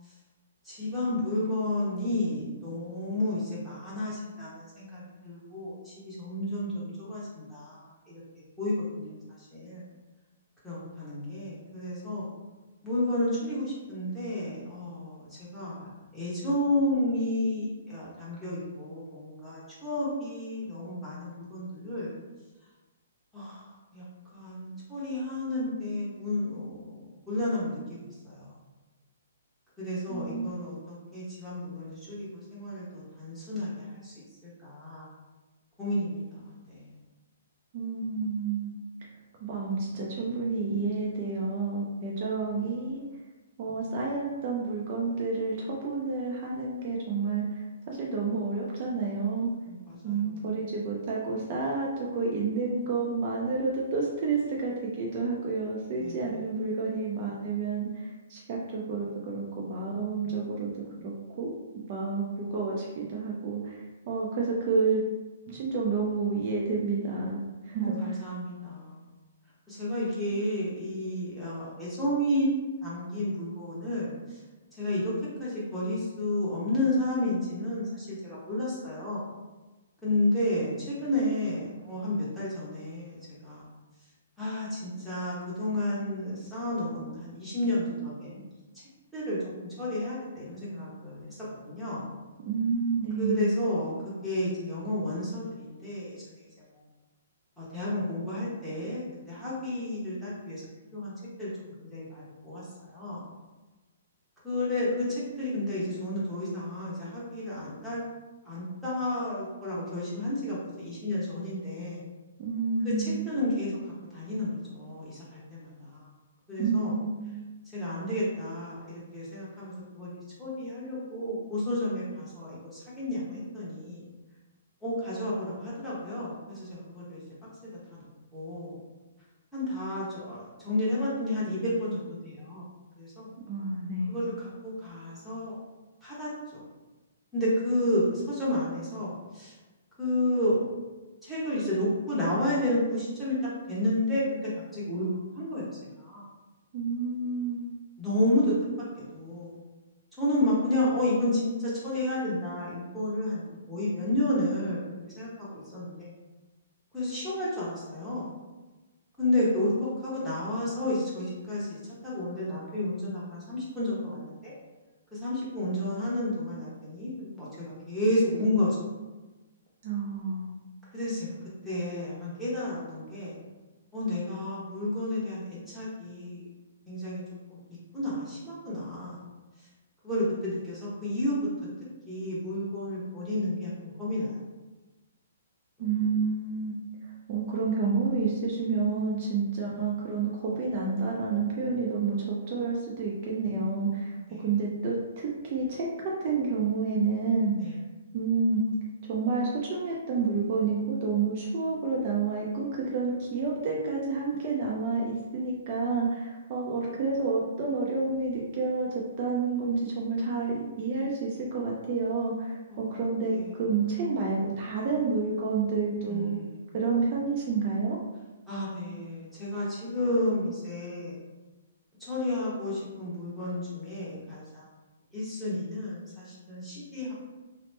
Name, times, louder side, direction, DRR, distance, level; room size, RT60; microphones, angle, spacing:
voice 1, 0.6-8.2 8.6-9.8 10.6-12.3 12.8-22.1 23.3-23.6 23.9-24.0 24.3-26.9 27.3-28.5 29.8-34.1 34.4-35.1 35.8-36.9 49.6-50.5 56.0-56.4 67.8-69.0 69.7-72.5 72.8-74.4 74.8-75.1 75.4-79.3 80.0-83.2 83.4-83.7 84.4-88.4 89.1-89.4 89.8-92.0 93.2-96.4 97.6-100.6 100.9-101.1 101.4-101.5 101.8-103.2 104.4-108.0 108.4-112.0 112.8-113.8 114.1-116.1 116.5-117.0 117.7-120.1 120.4-124.0 124.8-127.2 127.6-128.0 128.3-128.8 129.5-132.6 133.0-133.3 134.1-135.5 136.0-136.6 137.3-139.5 140.0-140.6 141.2-143.4 143.7-145.1 145.3-145.7 146.0-146.2 148.0-148.5 149.1-149.6 150.2-154.9 155.2-156.1 156.9-158.3 159.2-164.5 165.1-168.8 170.9-171.4 171.6-173.4 173.9-176.5 176.9-177.2 177.9-179.2 180.0-181.4 182.1-184.3 194.3-194.5 197.6-197.8 212.7-213.6 216.1-216.6 218.5-221.2 222.0-224.7 225.1-227.1, left 1 dB, ahead, -11 dB, 0.9 m, -31 dB
voice 2, 30.1-30.5 37.7-38.7 39.4-43.0 43.6-49.5 50.0-60.7 61.0-61.1 61.4-61.5 61.9-63.8 64.1-65.0 65.5-68.2 92.5-93.5 112.4-113.2 116.6-117.4 133.5-134.2 146.7-147.7 169.8-170.5 185.8-186.7 187.3-197.5 198.1-198.7 199.1-216.4 216.7-218.0, right 4 dB, 35° right, -3 dB, 0.4 m, -29 dB
2.9 x 2.0 x 3.1 m, 1.2 s
hypercardioid pair, 160°, 0 cm